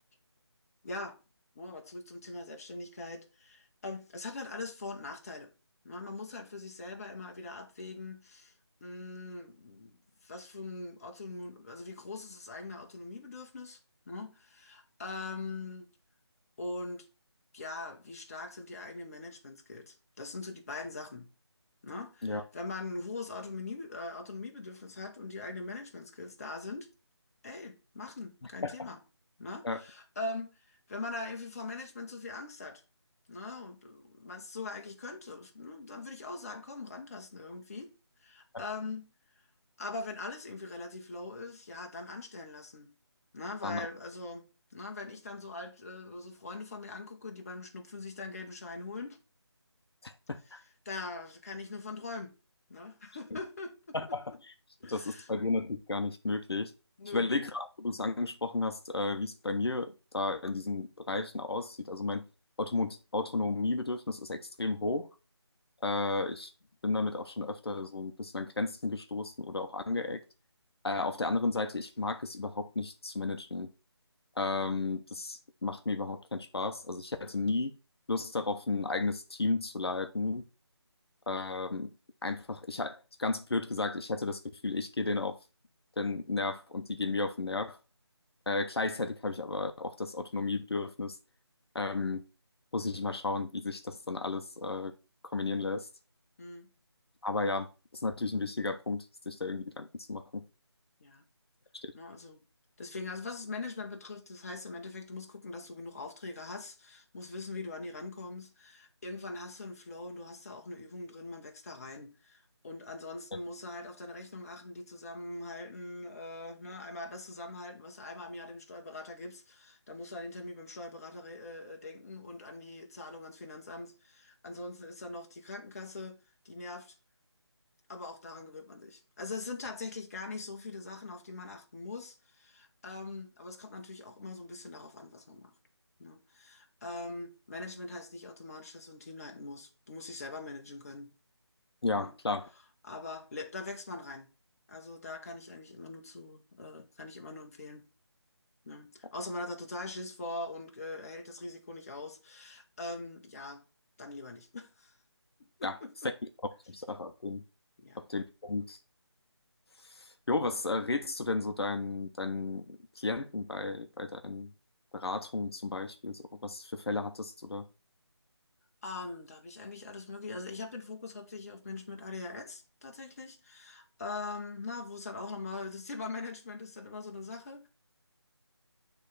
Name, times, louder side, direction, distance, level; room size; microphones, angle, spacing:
voice 1, 0.8-1.2 1.5-5.5 5.8-8.5 8.8-13.8 14.1-15.9 16.6-17.1 17.5-21.3 21.8-26.9 27.4-29.0 29.4-32.8 33.3-37.9 38.2-39.1 39.8-42.9 43.3-44.5 44.7-49.2 50.8-52.3 52.7-54.2 54.8-55.3 57.0-57.3 96.4-96.7 101.0-101.2 101.9-102.4 102.8-126.9 127.9-135.5 136.0-141.1 141.9-142.1 142.8-144.3 144.7-147.8 148.6-153.6 154.0-154.9 155.6-156.1 157.8-158.0 168.8-177.7, left 3 dB, 35° left, 0.8 m, -42 dB
voice 2, 50.0-50.6 53.3-53.4 53.9-54.3 54.8-56.7 57.1-62.2 62.6-65.1 65.8-66.5 66.8-70.2 70.8-73.7 74.4-77.7 78.1-80.4 81.3-81.9 82.2-85.4 86.0-87.8 88.5-91.2 91.7-92.2 92.7-94.9 95.3-95.9 97.2-97.7 97.9-100.4 101.7-101.9 141.8-142.5 155.6-155.8 156.7-157.4 158.0-158.8 160.0-164.5 164.9-167.7, left 3 dB, 65° left, 0.8 m, -33 dB
8.0 x 3.3 x 4.1 m
figure-of-eight pair, 160°, 14 cm